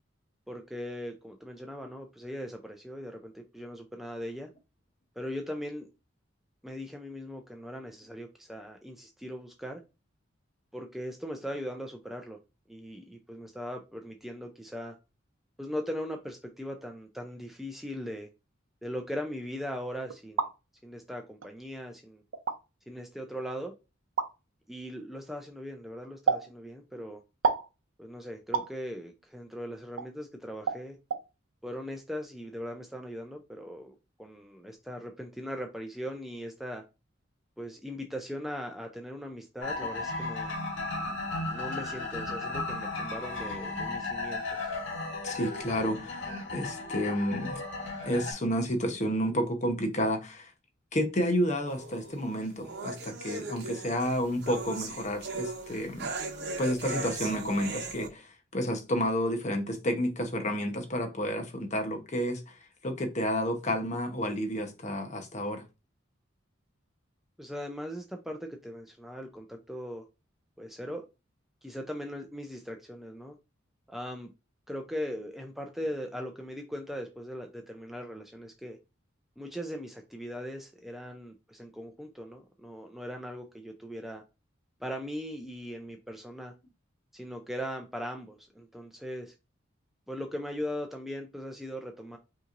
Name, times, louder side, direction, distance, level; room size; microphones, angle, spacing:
voice 1, 0.5-4.5 5.2-5.9 6.6-9.8 10.7-12.4 12.7-14.9 15.6-18.3 18.8-20.5 20.8-22.2 22.9-23.7 24.7-27.2 28.0-31.0 31.6-36.8 37.6-40.5 41.5-44.7 67.4-70.0 70.6-71.0 71.6-73.4 73.9-74.3 74.7-78.8 79.4-84.2 84.8-86.5 87.1-89.3 90.1-92.2, equal, ahead, 0.4 m, -39 dB
Pops with mouth, 20.1-20.5 21.4-21.5 22.3-22.6 24.2-24.3 26.3-26.5 27.4-27.7 28.5-28.7 30.0-30.1 30.7-30.8 31.1-31.2, right 5 dB, 80° right, 0.6 m, -28 dB
sound 1, 39.6-48.3, left 2 dB, 65° left, 1.6 m, -35 dB
voice 2, 45.2-47.6 48.0-50.5 50.9-56.1 56.6-65.6, equal, 35° left, 0.8 m, -30 dB
sound 2, 51.7-58.1, right 3 dB, 55° right, 0.9 m, -38 dB
5.4 x 3.0 x 2.5 m
head